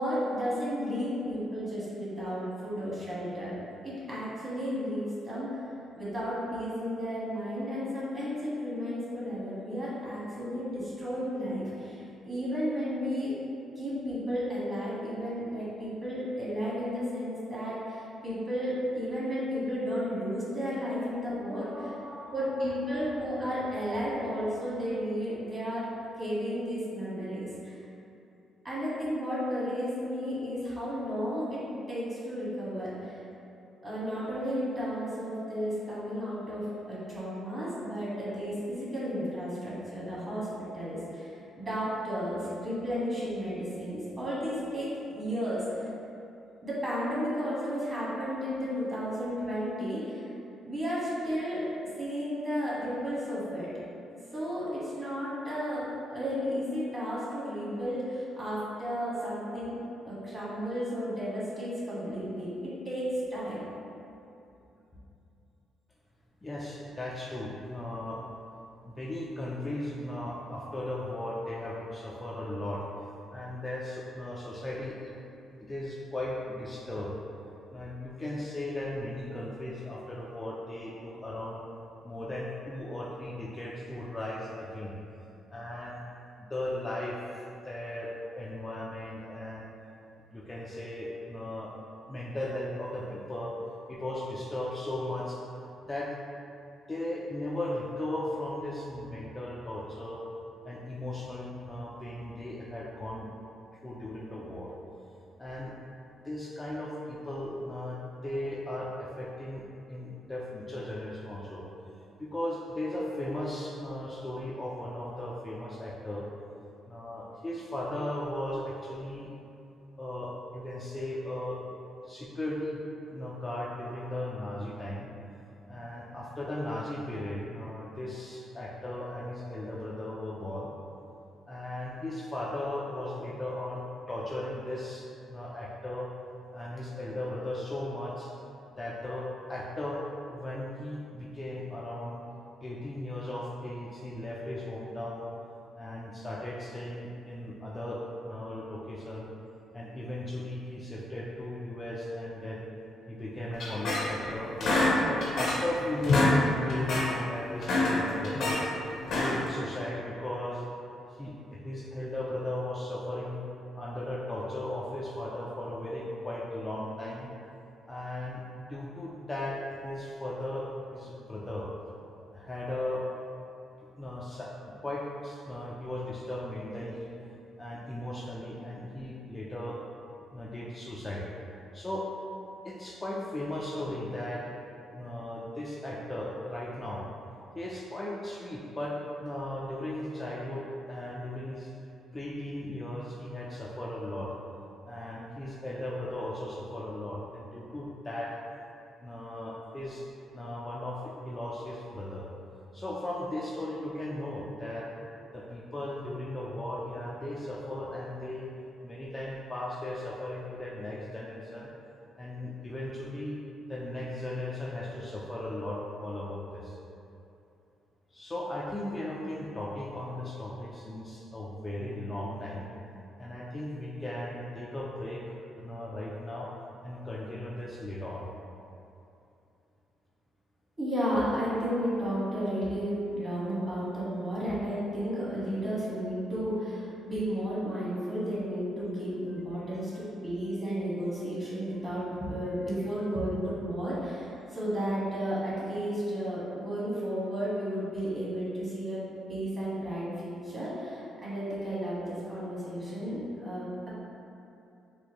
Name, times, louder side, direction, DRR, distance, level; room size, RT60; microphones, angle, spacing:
voice 1, 0.0-3.5 3.8-5.6 6.0-13.4 13.8-21.9 22.3-25.9 26.2-27.7 28.6-31.6 31.9-33.2 33.8-40.5 40.7-45.9 46.6-50.3 50.6-53.7 54.1-63.6 230.8-253.9, equal, 25° right, -9 dB, 1.5 m, -33 dB
voice 2, 21.3-23.5 66.4-68.2 68.8-72.8 73.3-75.1 75.6-77.1 77.7-81.6 82.0-85.0 85.5-86.0 86.4-89.6 90.3-91.7 92.1-93.5 93.9-95.4 95.8-96.1 96.9-100.2 100.6-103.3 103.8-104.7 105.4-105.7 106.2-111.6 112.2-116.3 116.9-119.3 120.0-121.6 122.0-122.8 123.1-125.1 125.7-130.7 131.5-136.1 136.5-138.3 138.7-142.2 142.6-145.3 145.8-149.3 149.7-152.7 153.1-154.5 155.1-158.6 159.1-160.6 161.1-163.4 163.8-167.3 167.9-168.4 168.7-169.6 169.8-171.7 172.3-173.0 174.0-174.5 174.8-177.1 177.6-179.8 180.3-181.3 181.7-182.1 182.6-184.4 184.9-187.0 187.5-188.9 189.2-191.7 192.1-194.3 194.9-198.3 199.0-200.0 200.3-202.3 202.7-204.9 205.3-208.5 208.8-211.7 212.2-213.4 213.7-216.8 218.1-222.7 223.2-225.2 225.6-226.5 226.8-228.3 241.7-241.9, left 1 dB, 20° left, -5 dB, 0.4 m, -37 dB
sound 1, 153.6-154.3 154.6-155.7 156.0-156.4 156.7-157.1 157.5-158.6 159.0-159.5, left 2 dB, 70° left, 0.7 m, -26 dB
4.2 x 2.2 x 2.9 m, 2.7 s
cardioid pair, 90°, 0 cm